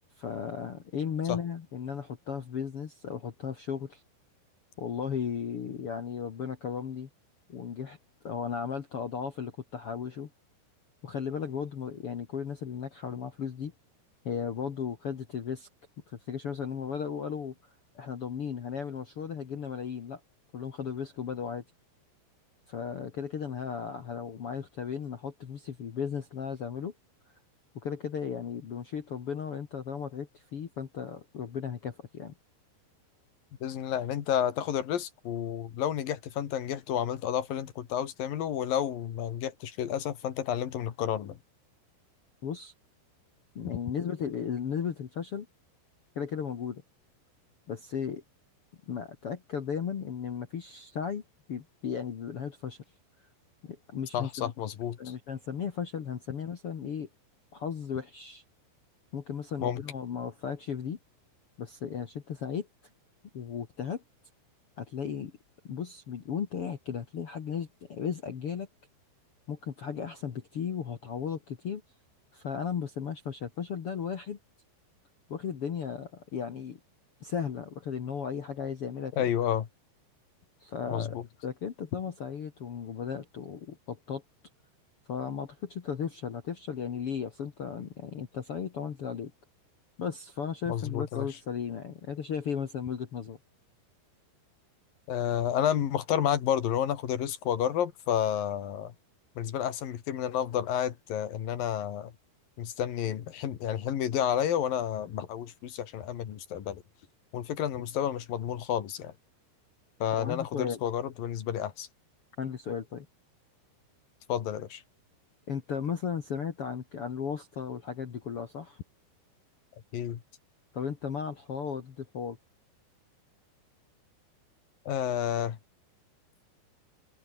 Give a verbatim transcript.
فايه صح. المانع ان انا احطها في بيزنس او احطها في شغل؟ والله يعني ربنا كرمني ونجحت، او انا عملت اضعاف اللي كنت حابشه. وخلي بالك برضه م- يعني كل الناس اللي ناجحه واللي معاها فلوس دي هي برضه خدت الريسك. ما تفتكرش مثلا ان هم بداوا قالوا احنا ضامنين هنعمل المشروع ده هيجي لنا ملايين، لا، كلهم خدوا الريسك وبداوا عادي. فكده كده انا ه- ه- لو معايا اختيارين ان احط فلوسي في البيزنس اللي انا عايز اعمله، وكده كده يعني بمشيئة ربنا انت طالما تعبت فيه فانت ربنا هيكافئك يعني. باذن الله ان انت تاخد الريسك، ولو نجحت فانت نجحت وعملت اضعاف اللي انت كنت عاوز تعمله، ولو ما نجحتش للاسف فانت اتعلمت من القرار ده. بص، يعني نسبة ال- نسبة الفشل كده كده موجودة، بس ما اتأكد دايما ان مفيش سعي بي بي- يعني بيبقى نهايته فشل. مش صح هنسميه صح مظبوط. مش هنسميها فشل، هنسميها مثلا ايه، حظ وحش. ممكن مثلا ربنا ممكن. ما ما وفقكش في دي، بس يعني عشان انت سعيت واجتهدت هتلاقي. بص بي- وانت قاعد كده هتلاقي حاجة نزلت، رزقك جالك ممكن في حاجة أحسن بكتير وهتعوضك كتير. فأنا ما بسميهاش فشل. فشل ده الواحد واخد الدنيا يعني سهلة، واخد إن هو أي حاجة عايز يعملها تعمل. ايوه اه ف مظبوط. لكن أنت طالما سعيت وبدأت وخططت، فما أعتقدش أنت هتفشل. هتفشل يعني ليه؟ أصل أنت يعني أنت سعيت وعملت اللي عليك. بس فأنا شايف إن ده مظبوط يا قرار باشا. سليم. يعني أنت شايف إيه مثلا من وجهة نظرك؟ آه انا مختار معاك برضو، لو انا اخد الريسك واجرب، ف بالنسبه لي احسن بكتير من ان انا افضل قاعد، آه، ان انا مستني حلم، يعني حلمي يضيع عليا وانا بحوش فلوسي عشان امن مستقبلي. والفكره ان المستقبل مش مضمون خالص يعني، طب فان انا عندي اخد الريسك سؤال واجرب ده بالنسبه لي احسن. عندي سؤال طيب. اتفضل يا باشا. أنت مثلا سمعت عن عن الواسطة والحاجات دي كلها، صح؟ اكيد. طب أنت مع الحوار ولا ضد الحوار؟ آه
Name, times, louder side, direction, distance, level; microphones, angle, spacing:
voice 1, 0.2-4.0 4.8-7.1 7.5-8.0 8.2-10.3 11.0-13.7 14.2-15.7 16.1-17.5 17.9-20.2 20.5-21.6 22.7-26.9 27.8-32.3 42.4-42.7 43.5-45.5 46.1-46.8 47.7-48.2 48.9-51.2 51.5-52.8 53.6-54.5 55.0-57.1 57.5-58.4 59.1-61.0 61.6-62.7 63.3-64.0 64.8-65.3 65.7-68.7 69.5-71.8 72.3-74.4 75.3-76.8 77.2-79.1 80.6-81.2 81.4-84.2 85.1-89.3 90.0-93.4 110.2-110.8 112.4-113.1 115.5-118.8 120.7-122.4, left 7 dB, 75° left, 1.3 m, -35 dB
voice 2, 33.6-41.4 54.1-55.1 59.6-59.8 79.2-79.7 80.9-81.2 90.7-91.4 95.1-98.9 99.4-102.1 102.6-106.8 107.3-109.1 110.0-111.9 114.3-114.8 119.9-120.2 124.9-125.6, left 10 dB, 55° left, 3.1 m, -30 dB
omnidirectional pair, 5.4 m